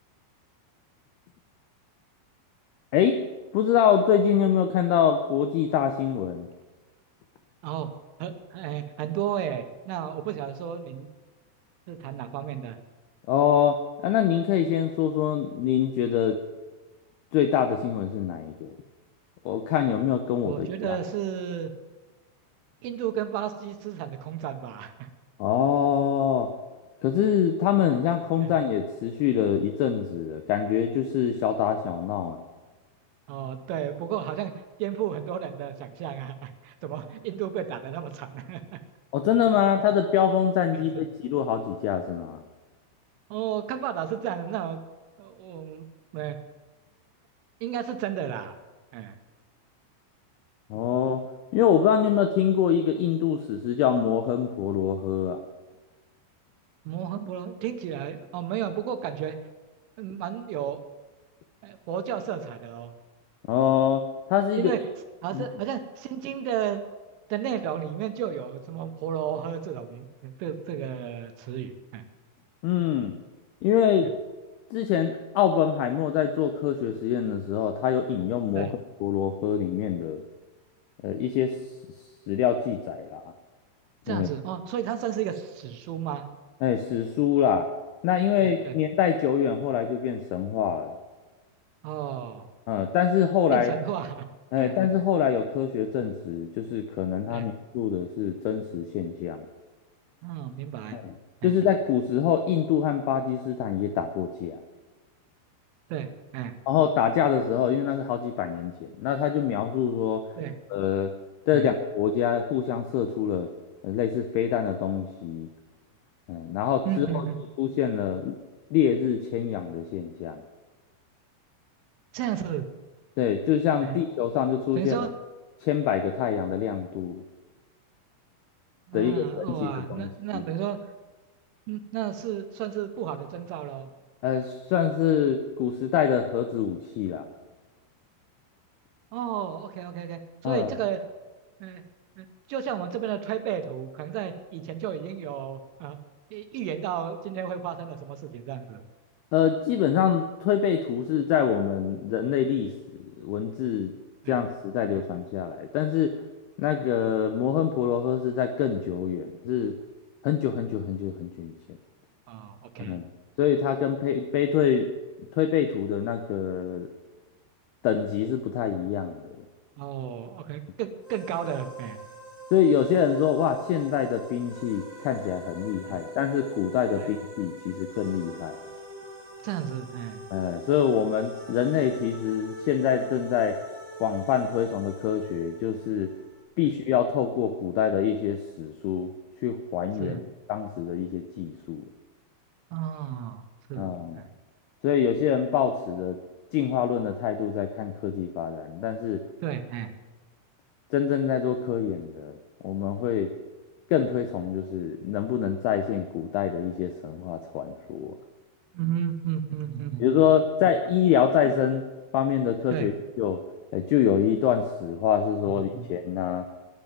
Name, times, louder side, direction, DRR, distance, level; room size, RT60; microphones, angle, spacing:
voice 1, 3.5-6.5 13.3-16.4 17.3-18.8 19.5-21.0 25.4-26.5 27.0-32.4 39.1-42.4 50.7-51.2 51.5-55.4 63.5-64.0 64.3-64.7 65.3-65.5 72.6-73.1 73.6-74.1 74.7-78.7 79.0-80.2 81.0-81.7 82.3-83.2 84.1-84.3 86.6-87.7 88.0-91.0 92.7-93.7 94.5-99.5 100.9-101.2 101.4-104.6 106.7-110.2 110.7-111.1 111.5-113.5 113.8-115.5 116.3-117.3 117.6-118.4 118.7-120.4 123.2-125.0 125.6-127.2 128.9-130.4 134.2-137.3 140.4-140.7 149.3-152.7 153.0-153.9 154.3-156.2 156.6-159.8 160.2-161.6 162.8-163.1 163.4-164.9 165.3-166.9 167.8-169.5 172.5-178.6 180.3-183.6 184.0-186.1 186.6-189.1 189.4-190.2 190.5-191.8 193.8-194.3 194.8-196.2 196.5-199.2 200.9-202.4 202.6-203.3 203.9-208.2 210.0-211.9 212.1-212.9 213.2-213.4 213.7-216.5, left 9 dB, 90° left, 8 dB, 2.2 m, -25 dB
voice 2, 8.2-11.1 11.9-12.8 20.4-21.7 22.8-25.1 28.4-28.5 33.3-34.5 34.8-38.8 40.7-41.0 43.3-44.8 45.2-45.8 46.1-46.4 47.6-48.5 48.9-49.1 56.9-59.4 60.0-60.8 61.6-62.9 64.6-64.8 65.2-66.8 67.3-72.0 78.5-78.7 84.1-86.3 88.4-88.8 91.8-92.5 93.5-94.3 94.6-94.7 97.3-97.5 100.2-101.0 101.4-101.5 105.9-106.5 110.4-110.5 111.5-111.7 116.9-117.4 122.1-122.7 123.8-124.0 124.8-125.1 128.9-130.8 131.7-133.9 139.1-141.0 141.6-141.8 142.2-146.0 146.3-148.8 154.2-154.4 162.3-163.0 169.8-172.0 175.9-176.0 176.9-177.1 179.4-180.2 190.0-190.2 192.7-193.4 193.7-194.3 199.4-199.9 208.7-210.1 212.7-212.9 215.7-215.9, right 10 dB, 80° right, 9 dB, 3.4 m, -32 dB
chord bit, 171.0-186.4, equal, 5° right, 2.5 m, -44 dB
11.0 x 10.5 x 9.0 m, 1.2 s
omnidirectional pair, 5.6 m